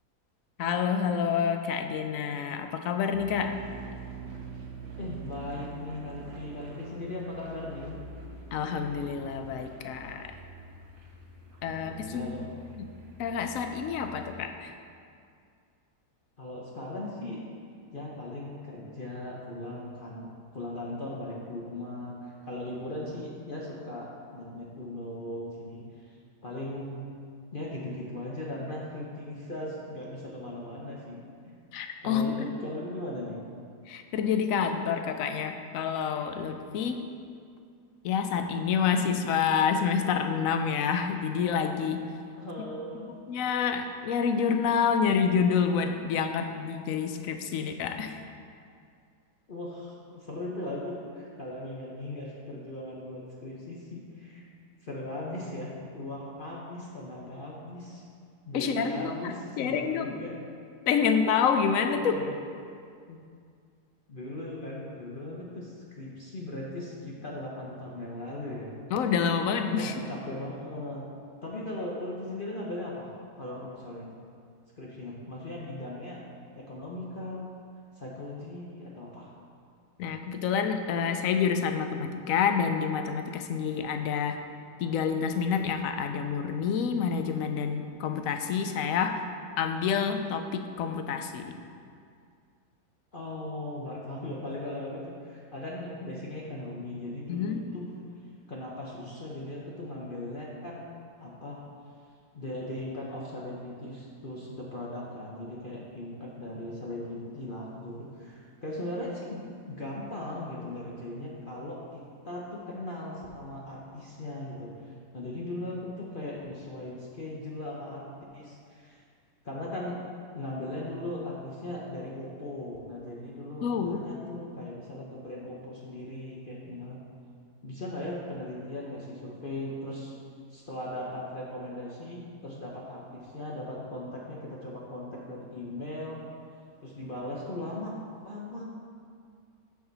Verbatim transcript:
Halo, halo Kak Gena. Apa kabar nih Kak? Eh, baik nih Nanti. Nanti sendiri apa kabar nih? Alhamdulillah baik Kak. Eh, Ya, ya. kesibukan Kakak saat ini apa tuh Kak? Kalau sekarang sih, ya paling kerja, pulang kan, pulang kantor, balik ke rumah. Kalau liburan sih, ya suka net-net gunung. Jadi paling ya gitu-gitu aja karena rintisan, nggak bisa kemana-mana sih. Kalau Oh, menurut kamu gimana nih? kerja di kantor kakaknya. Kalau Lutfi, ya saat ini mahasiswa semester enam ya. Jadi lagi Oh, ya nyari jurnal, nyari judul buat diangkat di jadi skripsi nih Kak. wah, seru tuh aku. Kalau ngingat-ngingat perjuangan buat skripsi sih. Seru habis ya, uang habis, tenaga habis, Eh, duit sharing dong habis, Kak, sharing seru dong. juga. Pengen tahu gimana tuh? Iya, dulu kan, dulu aku tuh skripsi berarti sekitar delapan tahun yang lalu ya. Oh, udah lama banget. Wah, capek banget. Tapi kalau Lutfi sendiri ngambilnya apa? Kalau soal itu, skripsinya. Maksudnya bidangnya ekonomi kah, psikologi atau apa? Nah, kebetulan eh, saya jurusan matematika dan di matematika sendiri ada tiga lintas minat ya Kak. Ada murni, manajemen, dan komputasi. Saya ambil topik komputasi. Oh, nggak tahu ya. Paling kalau aku tuh, aku kan basicnya ekonomi. Jadi dulu Hmm. tuh kenapa susah? Jadi aku tuh ngambilnya kan apa? the the impact of celebrities to the product kan, jadi kayak impact dari selebriti lah dulu. Kayak sebenarnya sih gampang gitu ngerjainnya kalau kita tuh kenal sama artisnya gitu. Nah jadi dulu aku tuh kayak nyesuaiin schedule lah sama artis, karena kan ngambilnya dulu artisnya dari Oppo. Nah jadi dulu Oh, nanya tuh kayak misalnya ke brand Oppo sendiri, kayak tinggal bisa nggak ya penelitian ngasih survei, terus setelah dapat rekomendasi, terus dapat artisnya, dapat kontaknya, kita coba kontak dari email, terus dibalas tuh lama lama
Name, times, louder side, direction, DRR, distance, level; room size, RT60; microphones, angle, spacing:
voice 1, 0.6-3.6 8.5-10.3 11.6-12.3 12.7-12.9 13.2-14.7 31.7-32.5 33.9-37.1 38.0-42.0 42.9-48.2 58.5-60.2 60.9-62.2 68.9-69.9 80.0-84.4 84.8-89.2 89.6-91.6 97.3-97.7 123.6-124.0, left 6 dB, 65° left, 6 dB, 0.9 m, -28 dB
sound 1, 3.1-14.4, right 3 dB, 45° right, 1.0 m, -45 dB
voice 2, 5.0-8.0 11.5-12.5 16.4-17.4 17.9-20.3 20.5-27.0 27.5-31.5 32.0-33.4 38.9-39.2 42.4-43.1 49.5-54.4 54.8-58.0 58.4-60.4 62.0-62.3 63.1-63.2 64.1-68.7 69.8-71.1 71.4-74.1 74.8-76.2 76.5-77.5 77.9-79.3 93.1-97.9 98.5-100.9 101.2-101.6 102.3-109.4 109.7-118.1 118.3-119.0 119.4-120.0 120.3-127.0 127.6-130.1 130.5-136.2 136.8-138.0 138.2-138.6, left 1 dB, 40° left, -4 dB, 0.9 m, -38 dB
13.5 x 4.9 x 4.0 m, 2.3 s
omnidirectional pair, 1.7 m